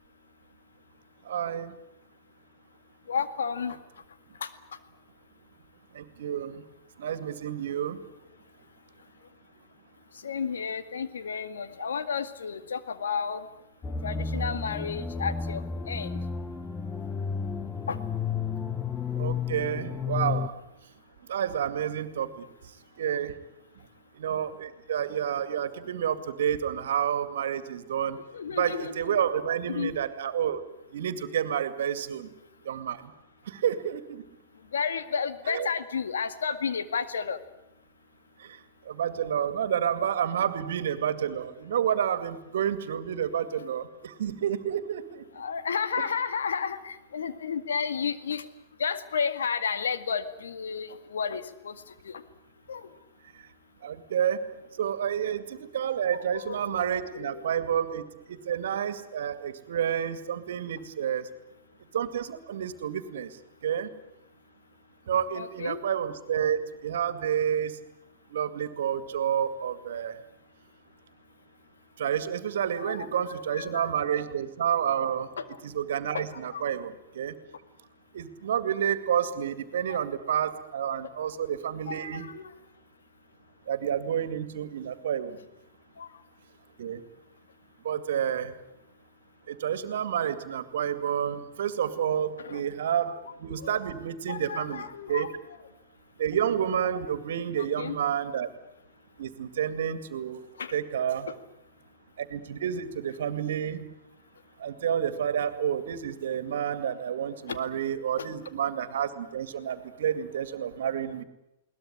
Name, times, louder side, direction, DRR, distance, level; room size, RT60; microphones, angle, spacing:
voice 1, 1.3-1.7 5.9-6.6 7.0-8.0 19.2-20.6 21.3-22.5 23.0-23.3 24.2-28.2 28.5-30.6 30.9-32.3 32.7-33.0 33.5-34.2 35.5-35.7 38.9-45.2 53.8-58.0 58.4-61.3 61.9-63.3 63.6-63.9 65.1-67.8 68.3-70.2 72.0-75.3 75.6-77.3 78.1-82.3 83.7-85.4 86.8-87.0 87.8-88.5 89.5-95.3 96.2-98.5 99.2-100.4 100.7-101.3 102.2-103.9 104.6-111.2, right 9 dB, 70° right, 12 dB, 2.2 m, -29 dB
voice 2, 3.1-3.8 4.4-4.5 10.2-13.5 14.0-15.6 15.9-16.2 17.9-18.0 28.1-29.3 29.7-29.9 34.7-37.4 45.4-48.4 48.8-51.7 52.0-52.2 52.7-52.9 56.1-57.5 65.4-65.8 72.7-74.2 75.4-75.5 76.1-76.6 79.9-80.0 81.9-82.5 86.0-86.1 92.4-92.6 93.6-93.8 94.3-95.3 97.6-98.0 100.6-100.7 101.3-101.4 107.5-107.6 108.2-108.3, left 6 dB, 75° left, 10 dB, 2.0 m, -32 dB
Mysterious Horror Theme Song, 13.8-20.5, left 5 dB, 20° left, 1.1 m, -32 dB
21.5 x 19.0 x 9.9 m, 0.87 s
hypercardioid pair, 110°, 0 cm